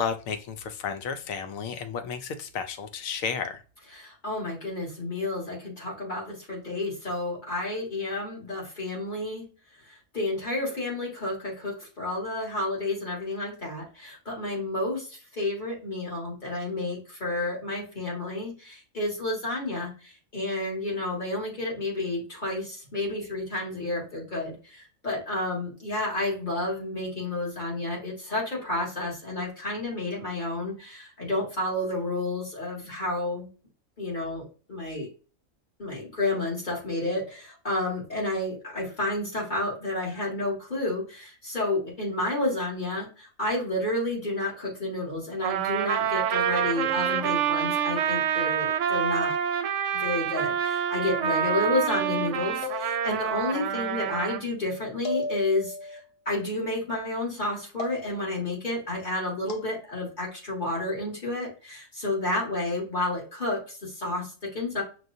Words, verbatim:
Love making for friends or family and what makes it special to share? Oh my goodness, meals. I could talk about this for days. So I am the family, the entire family cook. I cook for all the holidays and everything like that. But my most favorite meal that I make for my family is lasagna. And you know, they only get it maybe twice, maybe three times a year if they're good. But um yeah, I love making lasagna. It's such a process and I've kind of made it my own. I don't follow the rules of how you know my my grandma and stuff made it. Um, and I I find stuff out that I had no clue. So in my lasagna, I literally do not cook the noodles and I do not get the ready oven baked ones. I think they're they're not very good. I get regular lasagna noodles, and the only thing that I do differently is I do make my own sauce for it, and when I make it, I add a little bit of extra water into it. So that way, while it cooks, the sauce thickens up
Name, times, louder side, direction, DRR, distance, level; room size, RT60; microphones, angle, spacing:
voice 1, 0.0-3.6, left 6 dB, 80° left, 9 dB, 1.0 m, -32 dB
voice 2, 3.9-9.4 9.9-33.5 34.0-35.1 35.8-49.4 49.9-64.8, left 2 dB, 35° left, -4 dB, 1.9 m, -31 dB
Trumpet, 45.4-54.4, right 8 dB, 70° right, 0.8 m, -27 dB
sound 1, 52.6-53.4 55.0-56.0 57.8-58.4 59.5-59.7, left 3 dB, 55° left, 0.8 m, -35 dB
6.1 x 2.4 x 2.6 m, 0.36 s
omnidirectional pair, 1.4 m